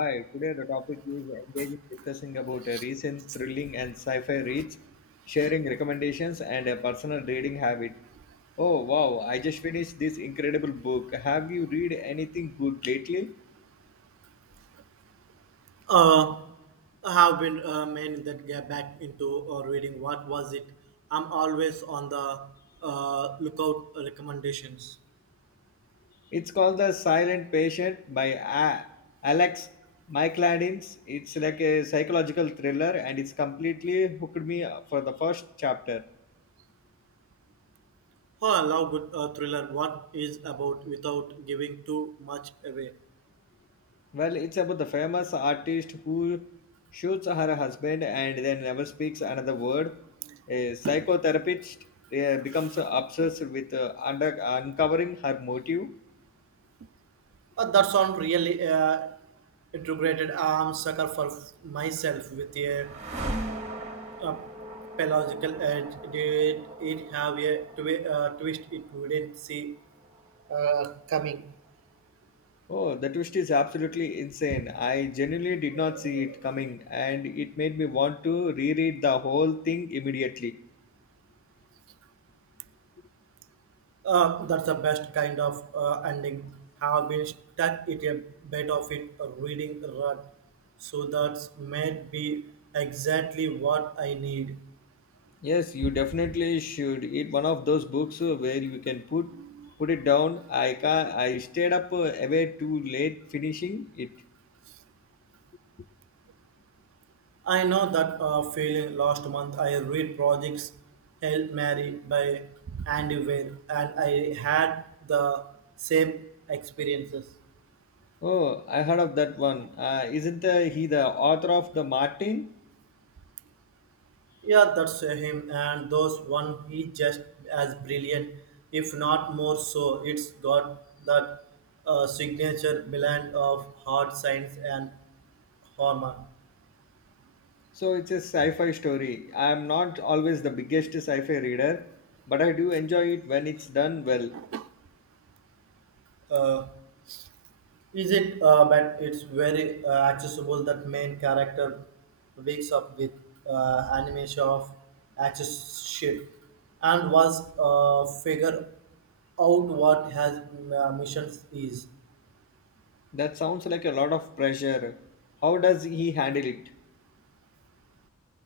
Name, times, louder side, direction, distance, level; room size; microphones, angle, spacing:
voice 1, 0.0-4.7 5.3-7.9 8.6-13.3 26.3-28.9 29.2-29.7 30.1-36.0 44.1-46.4 46.9-49.9 50.5-51.7 52.1-55.9 72.7-80.6 95.4-99.3 99.8-104.1 118.2-122.5 137.8-141.8 142.3-144.3 163.1-165.0 165.4-166.6, left 5 dB, 40° left, 0.3 m, -27 dB
voice 2, 15.9-16.4 17.0-20.7 21.1-22.5 22.8-24.9 38.4-42.9 50.8-51.0 57.6-59.2 59.7-63.0 64.2-64.5 65.0-69.8 70.5-71.5 75.7-76.3 84.0-90.3 90.9-92.5 92.7-94.7 96.3-96.4 107.5-110.7 111.2-115.5 115.8-117.3 124.4-128.4 128.7-130.8 131.1-131.4 131.9-134.9 135.8-136.2 144.5-144.6 146.3-146.7 147.1-147.2 147.9-151.8 152.4-153.1 153.5-154.8 155.2-156.3 156.8-158.7 159.4-161.8, right 8 dB, 65° right, 0.3 m, -27 dB
sound 1, 61.6-71.7, right 1 dB, 30° right, 0.9 m, -40 dB
20.0 x 16.0 x 2.4 m
head